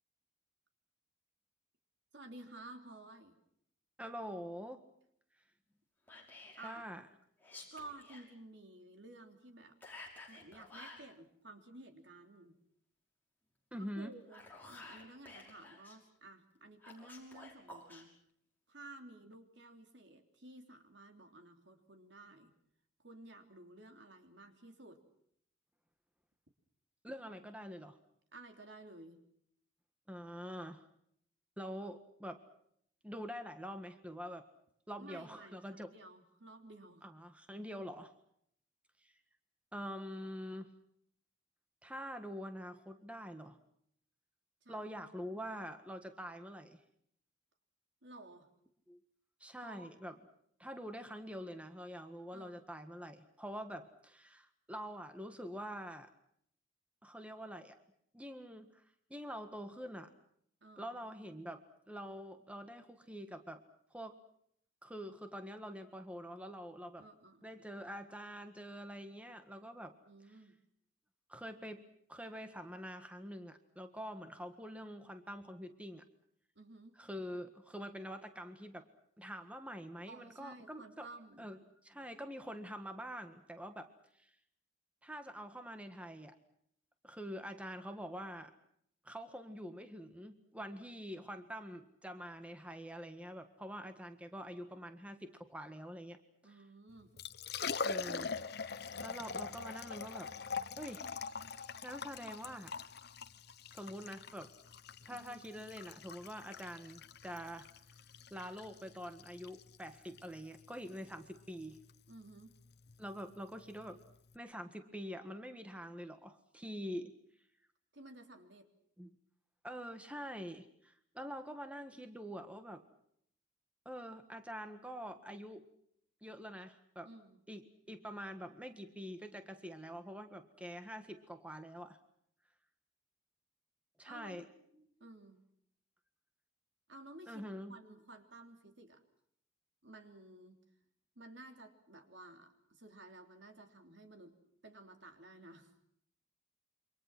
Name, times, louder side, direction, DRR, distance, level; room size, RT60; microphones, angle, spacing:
voice 1, 2.1-3.4 6.6-7.0 7.7-9.7 10.3-12.5 13.8-18.1 18.7-22.5 23.0-25.0 28.3-29.2 35.0-37.1 44.6-44.9 48.0-48.5 49.6-49.9 52.3-52.6 60.6-61.1 67.0-67.5 70.0-70.6 76.5-76.9 80.1-81.5 96.4-97.1 105.1-105.4 112.1-112.6 117.9-118.7 127.0-127.4 134.0-134.5 135.0-135.4 136.9-139.0 139.8-140.6 141.1-144.3 144.6-145.7, right 2 dB, 65° right, 6 dB, 3.3 m, -54 dB
voice 2, 4.0-4.8 6.6-7.1 13.7-14.1 27.0-28.0 30.1-30.8 31.6-32.4 33.0-34.4 34.9-35.9 37.0-38.1 39.0-39.1 39.7-40.7 41.8-43.6 44.7-46.8 48.9-49.0 49.4-50.2 50.6-56.1 57.0-57.8 58.1-58.8 59.1-60.1 60.8-63.6 63.9-64.2 64.8-67.1 67.4-69.9 71.3-71.8 72.1-76.0 77.0-78.9 79.2-81.1 81.4-83.9 84.2-84.3 85.0-86.3 87.0-88.5 89.0-96.5 97.8-98.3 98.8-100.3 100.8-101.0 101.8-102.7 103.7-104.5 105.0-107.7 108.3-111.8 113.0-114.0 114.3-117.1 119.0-119.1 119.6-122.8 123.8-125.7 126.2-127.1 127.5-132.0 134.0-134.4 137.3-137.7, equal, 5° right, 7 dB, 1.6 m, -46 dB
Whispering, 6.1-6.8 7.4-8.3 9.8-11.1 14.1-16.0 16.8-18.0, left 2 dB, 10° left, 5.9 m, -52 dB
Liquid, 97.0-114.3, left 5 dB, 55° left, 1.0 m, -44 dB
28.0 x 25.5 x 6.0 m, 0.69 s
head